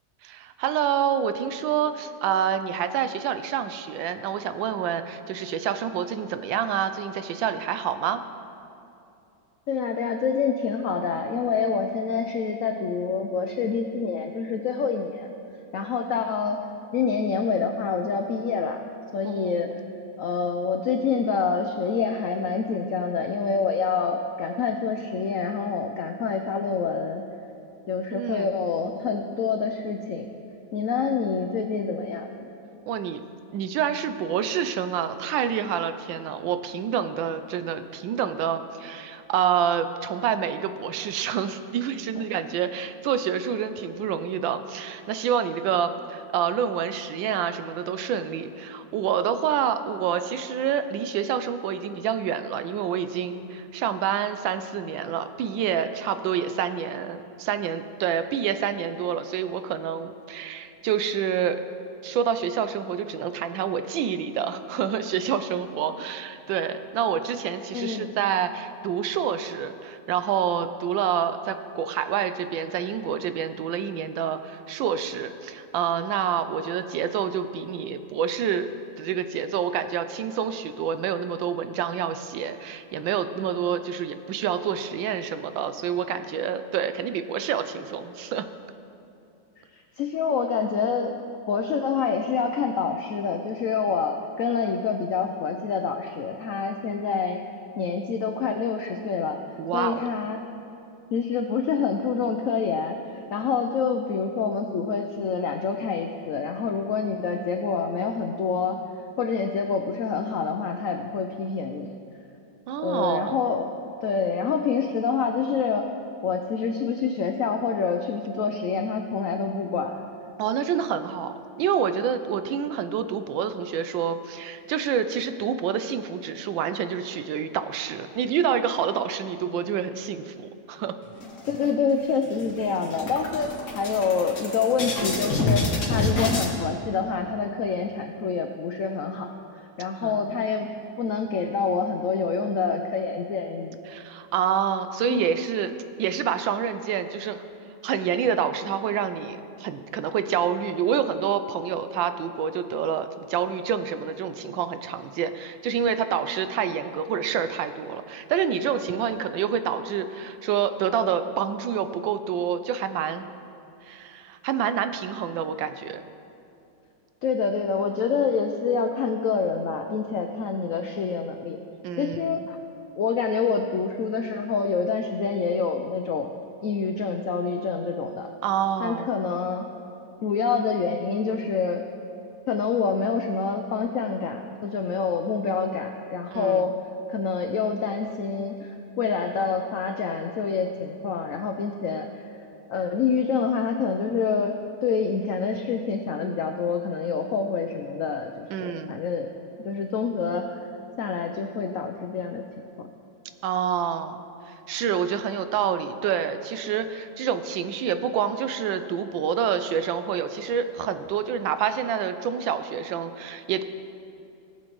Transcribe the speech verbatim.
Hello，我听说呃你还在学校里上学，那我想问问，就是学校生活最近怎么样啊？最近在学校里还好吗？对呀，对呀，最近挺好的，因为我现在是在读博士第四年，就是最后一年，然后到今年年尾的话，我就要毕业了，所以，呃，我最近的学业还蛮紧张的，因为我要赶快做实验，然后赶快发论文，就是会嗯，有很多的事情。你呢？你最近怎么样？哇，你你居然是博士生啊，太厉害了！天呐，我平等的，真的平等的，呃，崇拜每一个博士生，因为真的感觉做学术真挺不容易的。那希望你这个呃论文实验啊什么的都顺利。我的话，我其实离学校生活已经比较远了，因为我已经上班三四年了，毕业差不多也三年，三年，对，毕业三年多了，所以我可能就是说到学校生活，就只能谈谈我记忆里的呵呵学校生活。对，那我之前其实是嗯。在读硕士，然后读了在国海外这边，在英国这边读了一年的硕士。呃，那我觉得节奏就比你博士的这个节奏，我感觉要轻松许多，没有那么多文章要写，也没有那么多，就是也不需要做实验什么的，所以我感觉对，肯定比博士要轻松。其实我感觉博士的话也是要看导师的，就是我跟了一个比较佛系的导师，他现在年纪都快六十岁了，所以哇哦，他其实不是很注重科研。然后就比如说我们组会是两周开一次，然后如果你的结果没有很多，或者你的结果不是很好的话，他也不会批评你。呃，然哦，后对，然后平时的话就是我其实去不去学校或者去不去做实验，他从来都不管。哦，那真的很好，因为我觉得我听很多读博的同学说，就是其实读博的幸福指数完全就是取决于导师，你遇到一个好的导师，你读博就会很幸福。对对对，确实是这样的。但是还有一个问题就是，他如果很佛系的话，他的科研产出也不是很好，然后他也不能给到我很多有用的科研建议。啊，所以也是也是把双刃剑，就是很严厉的导师，他会让你很可能会焦虑。我有很多朋友，他读博就得了什么焦虑症什么的，这种情况很常见，就是因为他导师太严格或者事儿太多了。但是你这种情况，你可能又会导致说得到的帮助又不够多，就还蛮还蛮难平衡的，我感觉。对的，对的，我觉得也是要看个人吧，并且看你的适应能力。其实嗯，我感觉我读书的时候有一段时间也有那种抑郁症、焦虑症这种的，但可哦，能主要的原因就是可能我没有什么方向感或者没有目标感，然嗯。后可能又担心未来的发展、就业情况，然后并且呃，抑郁症的话，他可能就是对以前的事情想的比较多，可能有后悔什么的，就是反嗯，正就是综合下来就会导致这样的情况。哦，是，我觉得很有道理。对，其实这种情绪也不光就是读博的学生会有，其实很多就是哪怕现在的中小学生也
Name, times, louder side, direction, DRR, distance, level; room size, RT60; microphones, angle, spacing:
voice 1, 0.2-8.2 19.2-19.7 28.1-28.5 32.9-33.2 33.5-61.6 62.0-78.7 79.0-88.5 99.6-100.0 112.7-113.4 120.4-130.9 140.0-140.3 143.9-145.7 146.0-147.4 147.8-163.3 163.9-166.0 171.8-172.5 178.4-179.1 186.3-186.7 198.5-199.0 203.4-213.6, right 8 dB, 90° right, 11 dB, 1.3 m, -27 dB
voice 2, 9.7-15.3 15.7-16.6 16.9-18.8 19.1-19.7 20.2-27.2 27.9-30.3 30.7-32.3 42.1-42.2 67.7-68.1 89.7-91.1 91.5-97.4 97.8-99.4 99.7-100.4 101.1-108.8 109.2-111.9 112.8-113.7 114.0-115.8 116.2-120.0 131.4-133.5 133.7-135.6 135.9-139.3 139.8-140.7 141.0-143.8 145.1-145.2 167.2-171.6 172.0-172.6 173.0-176.3 176.6-178.3 178.8-179.7 180.2-181.8 182.5-186.7 187.1-192.1 192.7-194.5 194.8-199.3 199.6-200.4 201.0-202.4 202.8-202.9, left 5 dB, 90° left, 5 dB, 0.7 m, -26 dB
sound 1, 131.2-131.9 132.3-132.4 132.7-136.5, left 2 dB, 60° left, 1.9 m, -27 dB
19.0 x 7.2 x 3.0 m, 2.7 s
omnidirectional pair, 2.0 m